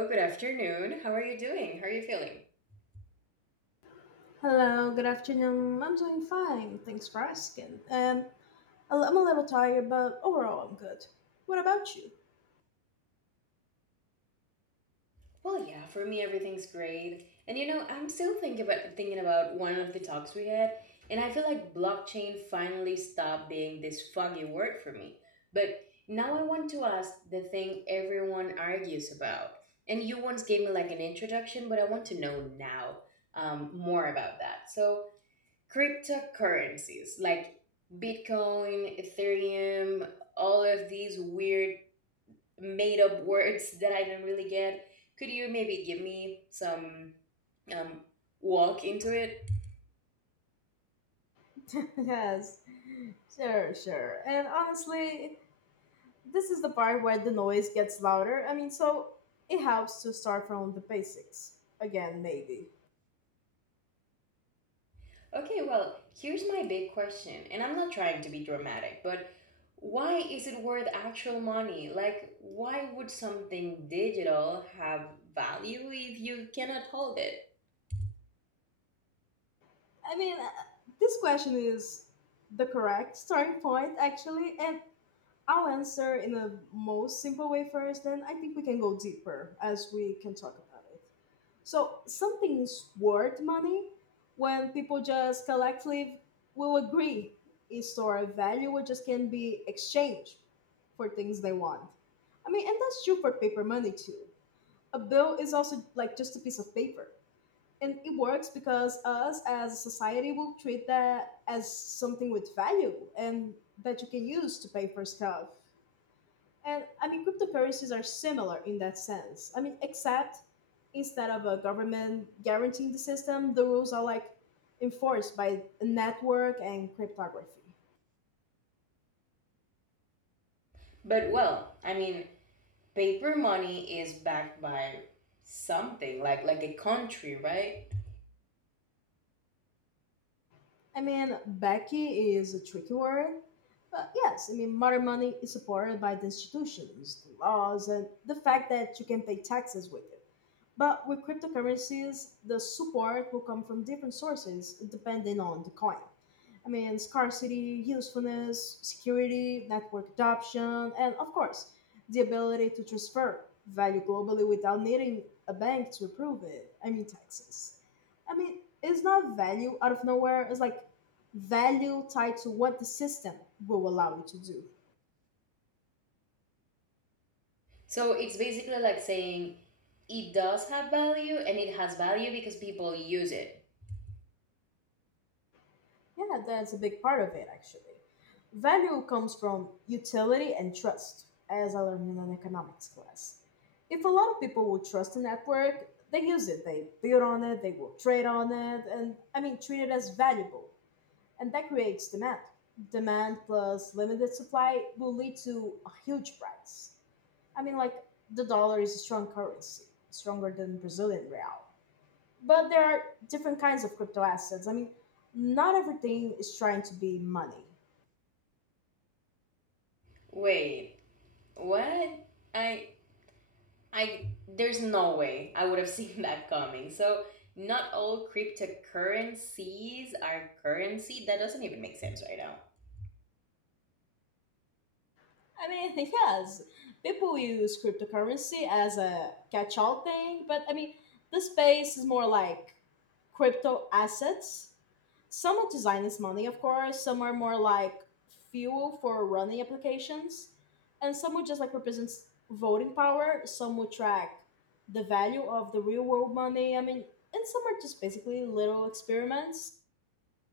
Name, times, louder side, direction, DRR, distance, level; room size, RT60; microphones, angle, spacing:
voice 1, 0.0-2.4 15.4-17.2 17.5-25.1 25.5-25.7 26.1-29.5 29.9-32.9 33.3-35.1 35.7-37.5 37.9-40.1 40.4-41.7 42.6-44.8 45.2-47.1 47.7-48.0 48.4-49.6 65.3-69.3 69.8-77.3 78.0-78.1 131.0-132.3 132.9-135.0 135.5-138.0 177.9-179.5 180.1-183.5 220.3-220.9 221.6-222.2 222.5-222.9 223.9-232.6, right 1 dB, ahead, 4 dB, 3.2 m, -32 dB
voice 2, 4.4-8.3 8.9-11.0 11.5-12.1 51.7-55.3 56.3-59.1 59.5-61.0 61.4-61.5 61.8-62.6 80.0-80.6 81.0-82.0 82.5-84.8 85.5-91.0 91.7-93.8 94.4-96.2 96.6-97.3 97.7-100.2 101.0-101.9 102.4-104.2 104.9-107.0 107.8-113.5 113.8-115.5 116.6-120.3 120.9-124.2 124.8-127.4 140.9-143.3 143.9-150.2 150.8-156.0 156.6-161.6 162.1-163.4 163.7-167.1 167.5-167.7 168.3-168.5 168.8-170.8 171.3-174.6 186.2-187.7 188.5-191.1 191.5-192.7 193.2-193.3 193.9-195.7 196.1-200.7 201.4-202.4 202.8-205.7 206.1-206.9 207.6-207.9 208.3-209.8 210.1-211.6 212.4-213.0 213.3-214.9 215.3-217.6 235.6-240.9 241.3-242.6 243.3-244.7 245.3-247.9 248.5-250.4 251.0-252.2 252.5-254.3 254.9-257.1 257.3-259.7, left 7 dB, 60° left, 8 dB, 3.2 m, -31 dB
14.5 x 13.0 x 5.3 m, 0.38 s
omnidirectional pair, 4.5 m